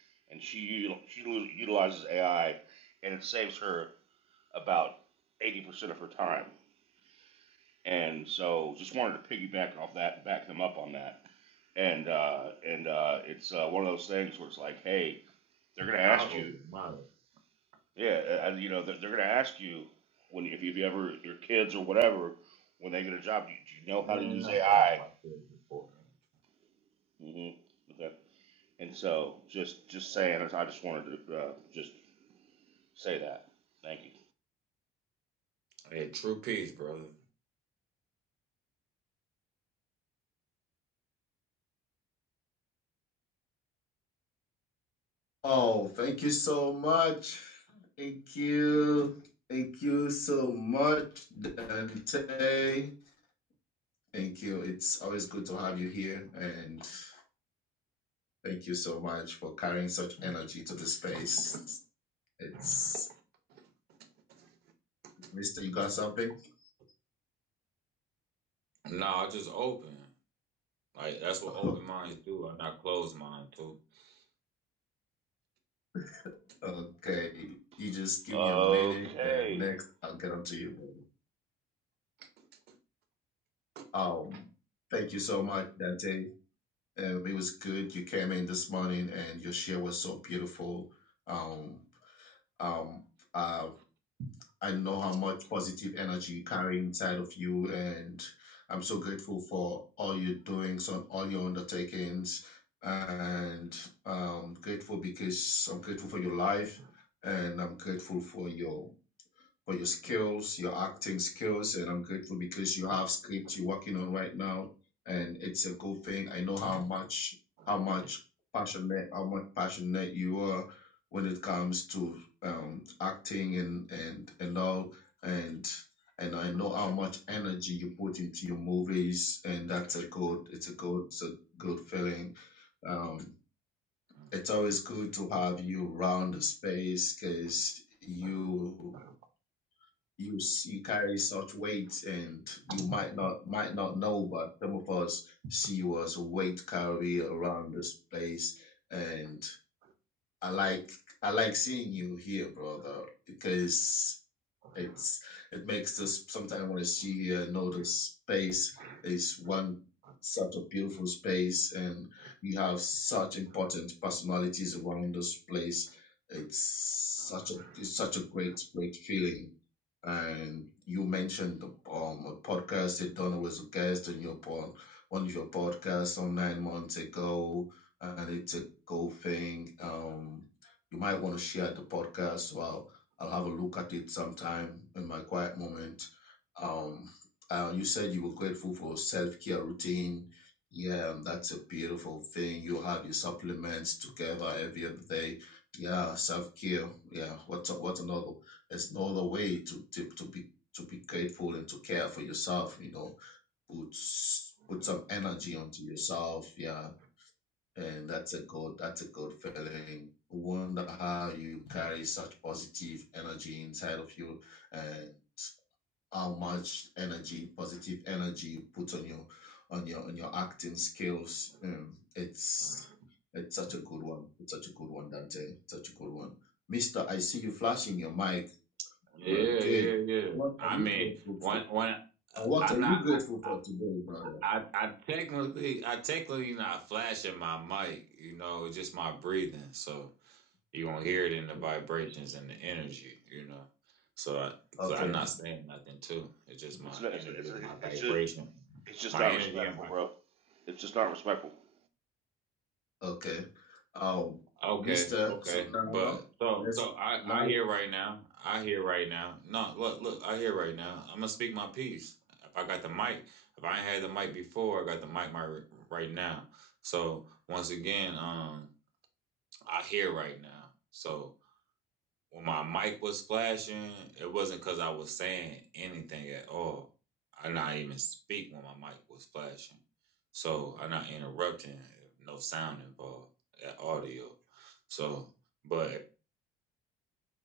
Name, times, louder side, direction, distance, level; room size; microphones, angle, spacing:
voice 1, 0.3-3.9 4.5-5.0 5.4-6.5 7.8-11.2 11.8-15.2 15.8-16.5 18.0-19.9 20.3-22.3 22.8-25.1 27.2-27.5 28.0-28.1 28.8-31.9 33.0-33.4 33.8-34.1 78.3-79.7 246.8-248.2 248.9-250.1 250.7-251.5, right 9 dB, 35° right, 0.4 m, -33 dB
voice 2, 16.1-17.0 24.0-24.8 25.2-25.9 35.8-37.1 61.1-61.6 62.5-62.9 64.4-64.5 68.8-70.1 70.9-74.1 82.7-82.8 83.8-83.9 94.2-94.3 117.6-117.7 134.2-134.3 138.2-138.4 138.9-139.1 142.7-142.8 154.6-154.9 158.8-159.0 162.2-162.3 167.2-167.8 204.8-204.9 222.6-222.9 229.1-231.1 231.4-232.0 232.3-233.2 233.4-233.5 234.4-240.4 240.7-243.7 244.2-244.5 244.9-248.5 249.1-249.9 254.6-262.1 262.5-268.7 269.6-270.7 270.9-271.3 272.3-276.8 277.4-279.7 280.3-283.2 283.6-285.3 285.6-286.0, right 8 dB, 70° right, 0.7 m, -36 dB
voice 3, 45.4-49.2 49.5-52.9 54.1-57.2 58.4-61.8 62.4-63.1 65.3-66.5 71.6-71.8 72.1-72.2 75.9-76.2 76.6-79.7 80.0-81.0 83.9-84.5 84.9-86.3 87.0-90.8 91.3-91.8 92.1-93.0 93.3-93.7 94.6-106.8 107.2-108.9 109.7-114.7 115.1-117.3 117.7-118.2 118.5-125.8 126.2-133.3 134.3-138.9 140.2-149.6 150.4-151.0 151.2-153.1 153.4-154.1 154.7-159.8 160.2-169.5 170.0-182.8 183.2-187.2 187.5-200.4 200.7-203.4 203.7-206.9 207.8-215.1 215.4-215.5 216.1-222.9 223.3-226.3 226.7-228.4 229.3-229.9 230.3-231.6 232.4-234.4 244.8-245.2 247.6-247.7 253.0-254.4 254.8-256.2 256.6-256.7 257.2-257.5, left 3 dB, 60° left, 1.2 m, -35 dB
5.3 x 2.1 x 2.5 m
cardioid pair, 110°, 17 cm